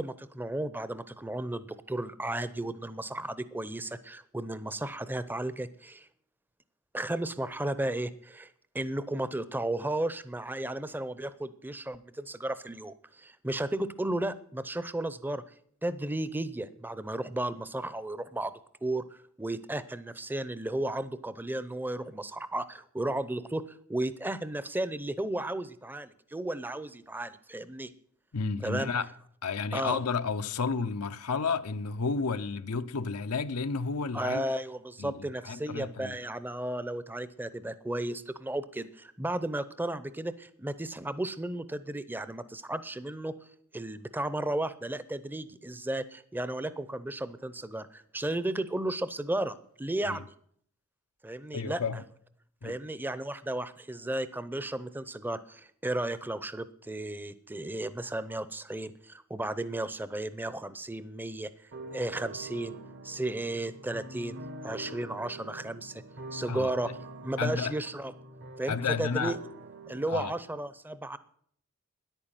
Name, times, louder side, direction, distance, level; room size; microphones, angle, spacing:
voice 1, 0.0-6.1 6.9-15.4 15.8-18.5 18.8-27.9 28.6-28.9 29.7-30.0 34.1-43.4 43.7-50.3 51.2-51.8 52.6-61.5 61.9-62.8 63.0-64.4 64.6-66.0 66.3-66.9 67.2-68.1 68.6-69.4 69.9-71.2, right 1 dB, 10° right, 0.6 m, -34 dB
voice 2, 28.3-29.1 29.4-34.4 35.0-36.2 50.0-50.2 51.5-52.0 52.6-52.7 66.5-66.9 67.4-67.7 68.7-69.4 70.1-70.3, left 5 dB, 85° left, 0.7 m, -32 dB
sound 1, 61.7-70.6, right 1 dB, 55° right, 1.0 m, -45 dB
10.5 x 9.1 x 8.9 m
head